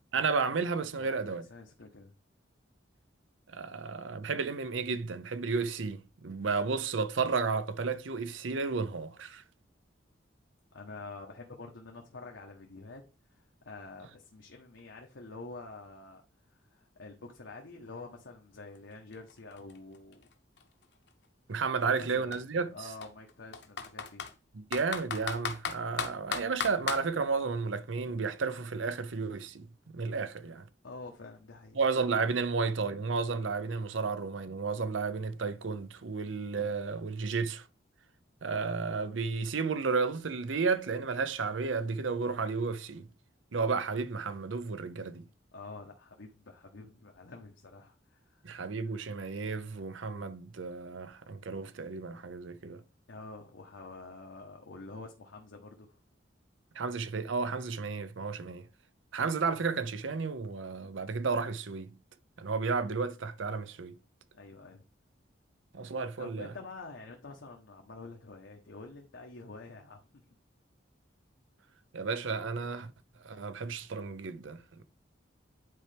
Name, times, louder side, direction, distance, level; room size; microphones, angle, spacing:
voice 1, 0.1-1.4 3.5-9.4 21.5-22.7 24.5-29.7 29.9-30.6 31.7-37.6 38.4-43.0 43.5-45.2 48.4-52.8 56.7-58.7 59.1-61.9 62.4-63.9 65.7-66.5 71.9-72.9 73.2-74.8, right 4 dB, 90° right, 0.6 m, -32 dB
voice 2, 1.5-2.1 10.7-13.0 13.3-16.2 16.5-20.3 21.7-22.4 22.7-24.3 30.8-31.8 45.5-48.5 53.1-56.0 64.3-64.8 66.2-70.0, left 3 dB, 90° left, 1.0 m, -47 dB
Computer keyboard, 18.7-18.8 19.1-21.1 21.9-22.0 22.3-22.4 23.0-24.3 24.7-27.0, left 5 dB, 60° left, 0.8 m, -36 dB
9.7 x 4.4 x 3.3 m
head